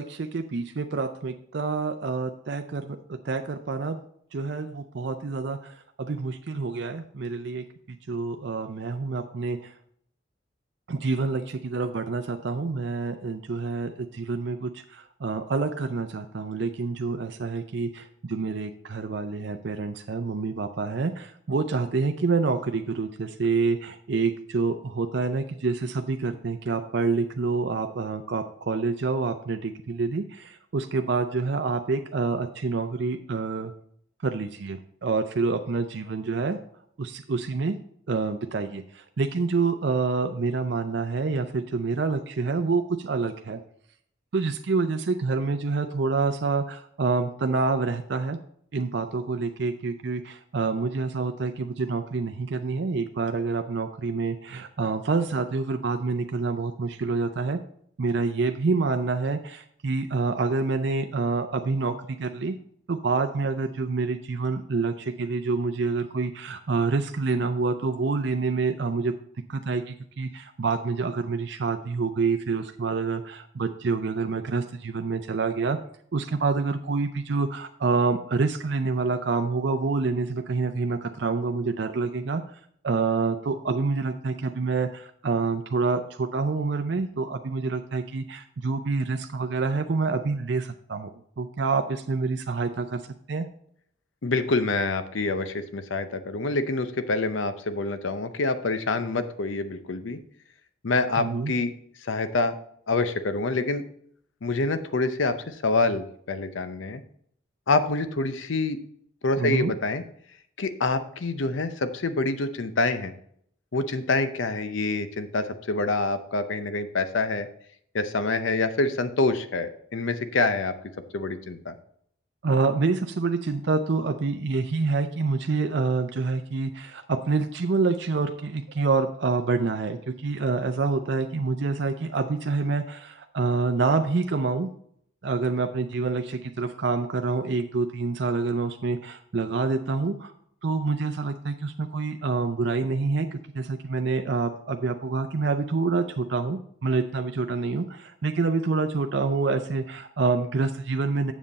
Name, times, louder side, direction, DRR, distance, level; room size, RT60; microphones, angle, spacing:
voice 1, 0.0-4.0 4.3-7.6 8.1-9.7 10.9-33.7 34.2-36.6 37.0-37.8 38.1-43.6 44.3-48.4 48.7-57.6 58.0-62.5 62.9-69.1 69.5-75.8 76.1-82.4 82.8-91.1 91.4-93.0 93.3-93.5 101.2-101.5 109.4-109.7 122.4-134.7 135.2-140.3 140.6-151.3, right 4 dB, 60° right, 6 dB, 0.5 m, -27 dB
voice 2, 94.2-100.2 100.8-101.7 102.0-102.5 102.9-103.8 104.4-107.0 107.7-108.8 109.2-110.0 110.6-113.1 113.7-117.5 117.9-120.7 121.1-121.7, left 3 dB, 80° left, 11 dB, 0.7 m, -26 dB
7.6 x 7.2 x 4.0 m, 0.65 s
head